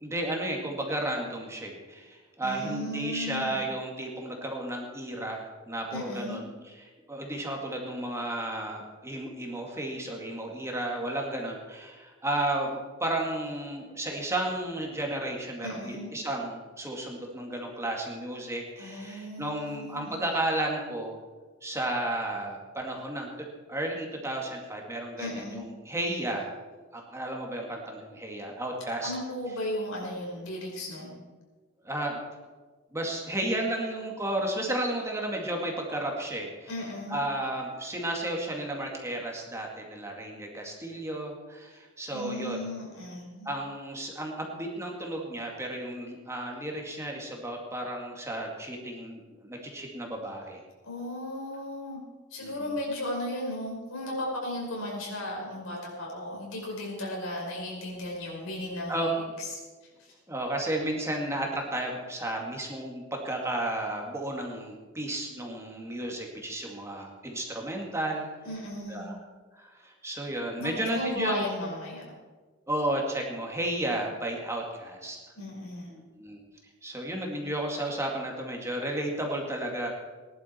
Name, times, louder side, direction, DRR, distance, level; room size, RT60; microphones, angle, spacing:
voice 1, 0.0-21.2 21.6-23.3 23.7-26.5 26.9-29.1 31.8-32.2 32.9-36.7 37.1-42.7 43.5-50.6 52.4-52.8 58.9-59.1 60.3-68.3 68.9-69.2 69.5-71.5 72.7-75.2 75.9-76.4 76.8-79.9, right 1 dB, 15° right, 0 dB, 2.2 m, -33 dB
voice 2, 2.4-3.6 5.9-6.4 15.6-16.1 18.8-20.2 25.2-25.6 29.0-31.2 36.7-37.2 42.1-43.5 50.8-52.0 52.3-59.5 59.8-60.1 68.4-69.1 70.6-72.0 75.4-75.9, left 1 dB, 80° left, -2 dB, 5.2 m, -35 dB
19.5 x 11.5 x 4.5 m, 1.4 s
head